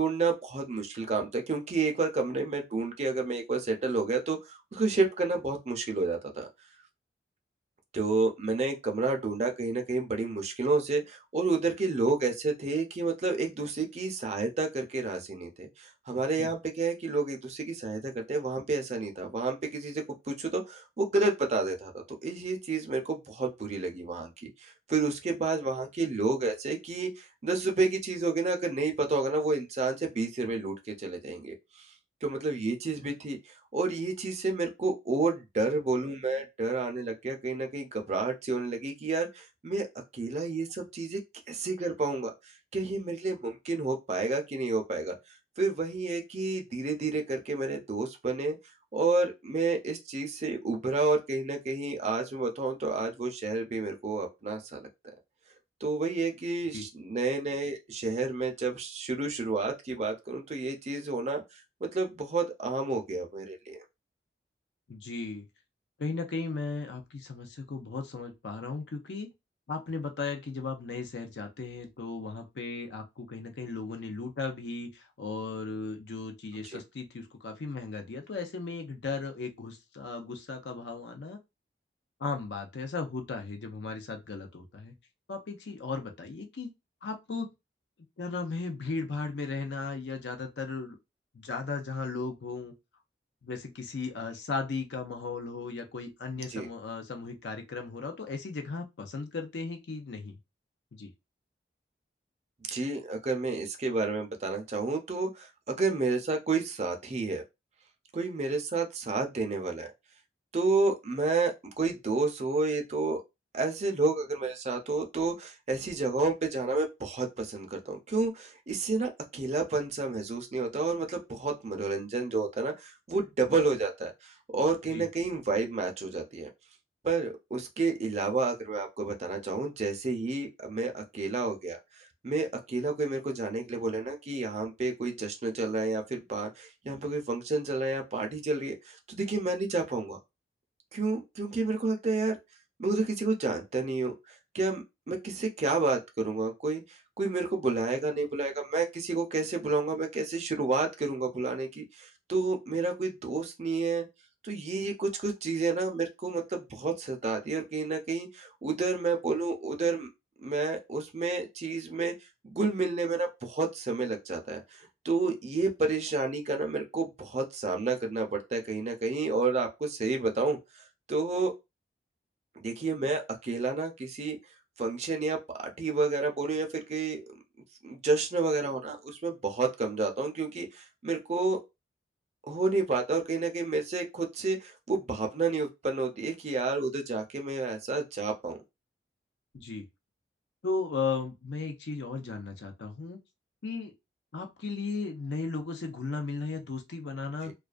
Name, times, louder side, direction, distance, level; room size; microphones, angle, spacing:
voice 1, 0.0-6.5 7.9-15.5 15.8-21.9 22.2-31.9 32.2-33.4 33.7-39.9 40.1-41.2 41.5-42.3 42.7-45.2 45.6-48.6 48.9-54.9 55.8-61.4 61.8-63.8 76.7-76.8 96.5-96.7 102.7-107.4 108.1-109.9 110.5-113.2 113.5-126.5 127.0-131.8 132.2-140.2 140.9-142.4 142.8-144.1 144.5-154.1 154.4-160.1 160.4-162.1 162.4-170.6 171.1-171.5 172.6-174.4 174.8-177.2 177.8-181.6 182.5-188.6 197.4-197.5, right 3 dB, 35° right, 0.4 m, -30 dB
voice 2, 64.9-65.5 66.0-69.3 69.7-81.4 82.2-84.9 85.3-86.7 87.0-87.5 88.2-91.0 91.3-92.7 93.4-100.3 100.9-101.1 124.9-125.1 189.5-189.8 190.6-193.2 193.6-193.9 194.3-197.5, left 4 dB, 80° left, 0.5 m, -36 dB
2.3 x 2.2 x 2.4 m
head